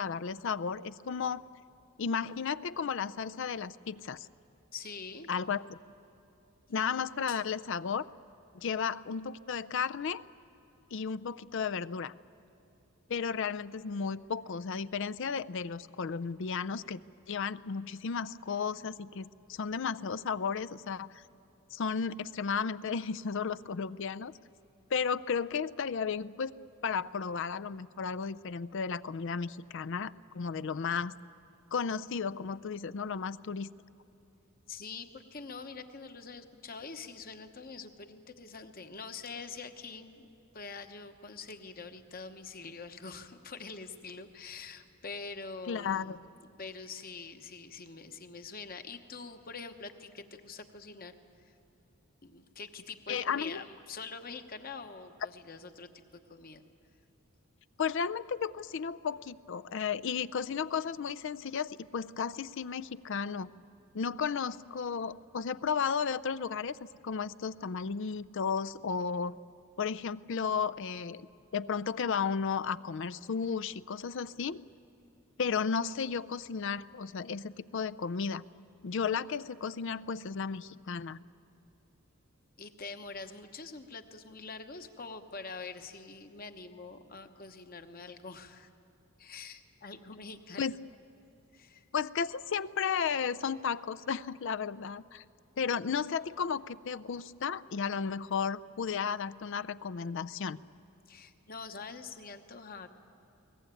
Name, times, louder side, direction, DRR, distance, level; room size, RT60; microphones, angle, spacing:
voice 1, 0.0-1.4 2.0-4.3 5.3-5.8 6.7-8.1 8.5-10.2 10.9-12.1 13.1-17.0 17.3-21.2 21.7-24.3 24.9-26.5 26.8-31.1 31.7-33.7 45.7-46.2 53.1-53.6 57.8-63.5 63.9-66.8 67.0-69.3 69.8-71.3 71.5-74.6 75.4-78.4 78.8-81.2 90.6-90.7 91.9-95.2 95.6-100.6, left 6 dB, 60° left, 16 dB, 0.4 m, -34 dB
voice 2, 4.7-5.3 6.7-7.4 34.7-40.3 40.5-46.2 46.6-51.2 51.4-51.5 52.2-56.6 82.6-88.7 89.2-90.7 91.5-91.9 101.1-103.0, left 4 dB, 40° left, 7 dB, 1.1 m, -45 dB
22.0 x 19.0 x 9.1 m, 2.9 s
head